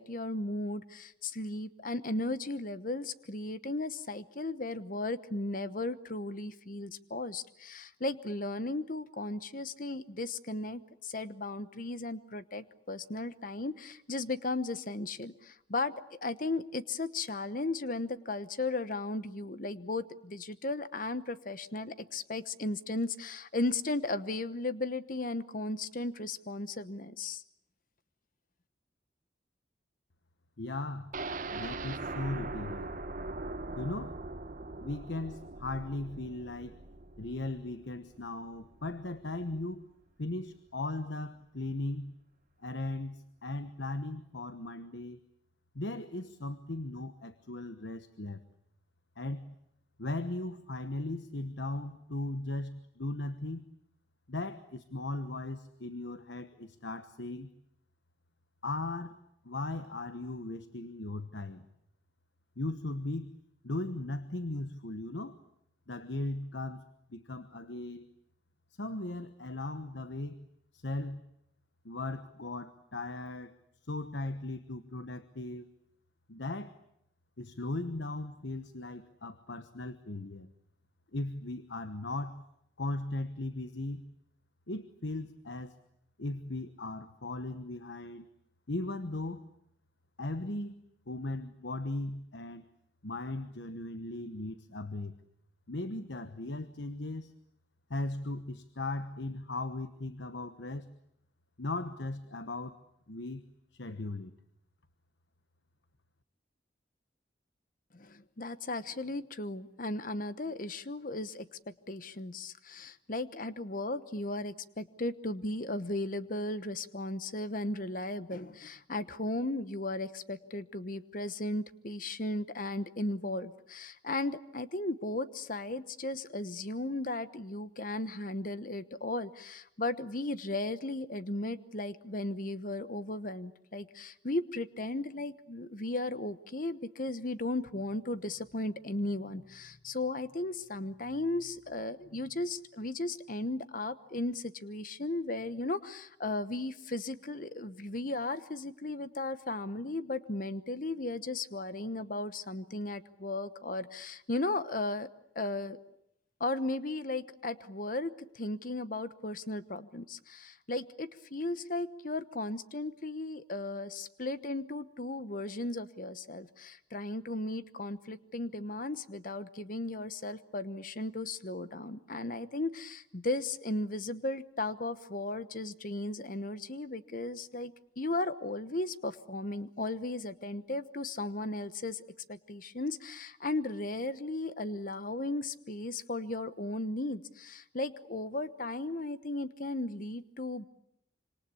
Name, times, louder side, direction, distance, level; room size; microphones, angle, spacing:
voice 1, 0.0-15.9 16.2-27.4 107.9-155.1 155.3-155.8 156.4-190.6, left 2 dB, 50° left, 1.1 m, -36 dB
voice 2, 30.6-31.1 31.5-32.9 33.8-34.2 34.8-36.8 37.2-39.8 40.2-42.1 42.6-45.2 45.7-48.4 49.2-49.4 50.0-53.7 54.3-57.5 58.6-59.2 59.4-61.7 62.6-63.4 63.6-65.4 65.9-66.8 67.1-68.1 68.8-70.5 70.7-71.2 71.8-73.6 73.8-75.6 76.3-76.8 77.4-80.5 81.1-82.4 82.8-84.0 84.7-85.7 86.2-88.3 88.7-89.4 90.2-90.8 91.1-92.7 93.0-95.2 95.7-97.3 97.9-100.9 101.6-102.8 103.1-103.4 103.7-104.3, left 2 dB, 80° left, 1.2 m, -38 dB
sound 1, 31.1-39.0 39.4-39.5 39.8-39.9, right 3 dB, 45° right, 1.3 m, -41 dB
26.5 x 26.0 x 8.4 m
head